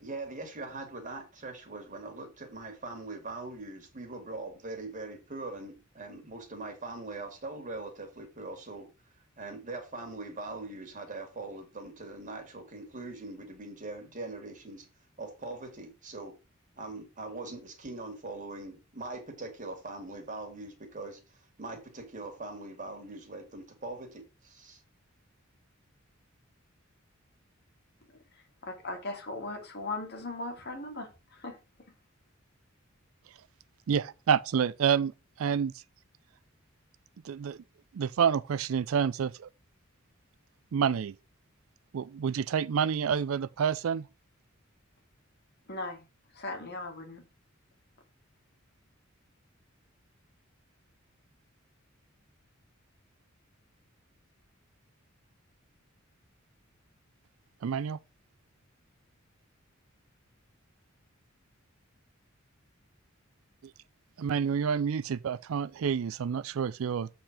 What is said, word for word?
Yeah, the issue I had with that, Trish, was when I looked at my family values, we were brought up very, very poor, and um, most of my family are still relatively poor, so um, their family values, had I followed them to the natural conclusion, would have been ger generations of poverty. So um, I wasn't as keen on following my particular family values, because my particular family values led them to poverty. I, I guess what works for one doesn't work for another. Yeah, absolutely. Um, and the, the the final question in terms of money, w would you take money over the person? No, certainly I wouldn't. Emmanuel? Emmanuel, you're unmuted, but I can't hear you, so I'm not sure if you're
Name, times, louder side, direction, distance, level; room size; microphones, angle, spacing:
voice 1, 0.0-8.9 9.4-14.9 15.2-16.3 16.8-24.8, right 2 dB, 40° right, 2.2 m, -41 dB
voice 2, 28.3-31.9 45.7-46.0 46.3-47.2, left 2 dB, 55° left, 2.0 m, -39 dB
voice 3, 33.9-35.1 35.4-35.7 37.2-37.6 37.9-39.5 40.7-41.1 41.9-44.1 57.6-58.0 64.2-67.1, right 7 dB, 80° right, 0.4 m, -28 dB
7.7 x 4.4 x 5.9 m
head